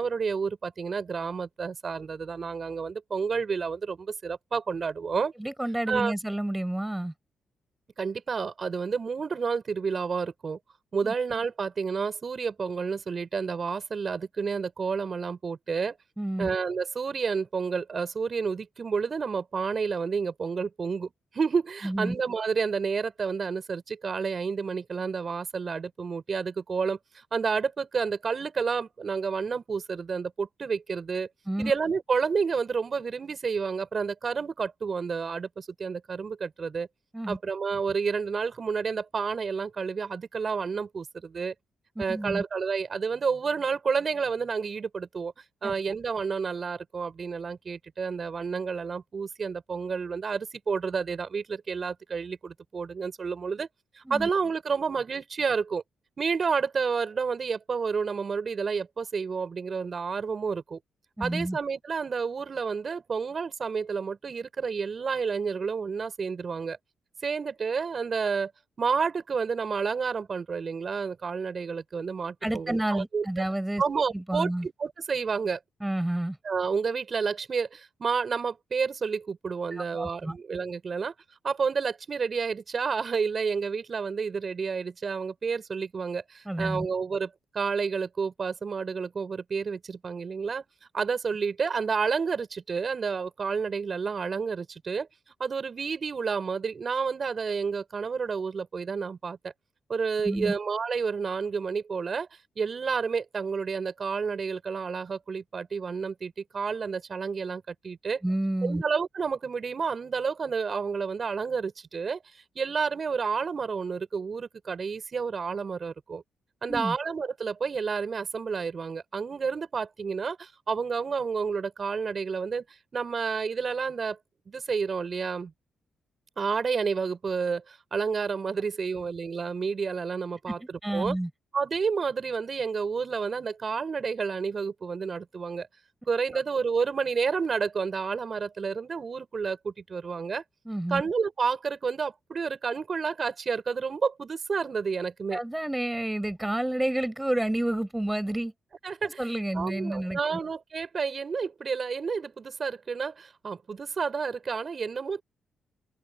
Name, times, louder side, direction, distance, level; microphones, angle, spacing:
voice 1, 0.0-5.3 5.9-6.1 8.0-10.6 10.9-16.0 16.4-31.3 31.6-36.9 37.3-41.5 42.0-45.3 45.6-53.7 53.9-55.8 56.2-60.8 61.2-66.8 67.2-68.5 68.8-73.2 73.8-75.6 76.4-81.1 81.4-90.6 90.9-95.1 95.4-99.5 99.9-102.3 102.6-108.2 108.6-112.2 112.5-116.2 116.6-122.6 122.9-124.2 124.5-125.5 126.4-131.2 131.5-135.7 136.1-140.4 140.9-145.4 148.8-149.2 149.5-155.2, right 5 dB, 50° right, 6.1 m, -30 dB
voice 2, 5.4-7.1 11.0-11.1 16.2-16.5 21.8-22.1 31.5-31.7 37.1-37.4 42.0-42.4 45.6-45.7 54.0-54.3 61.2-61.6 72.4-73.8 74.1-74.7 75.8-76.4 79.7-80.3 86.5-86.9 100.2-100.5 108.2-108.8 116.7-117.0 130.8-131.3 136.3-136.4 140.7-141.0 145.3-148.5 149.0-150.2, right 1 dB, 10° right, 5.6 m, -30 dB
supercardioid pair, 50°, 0 cm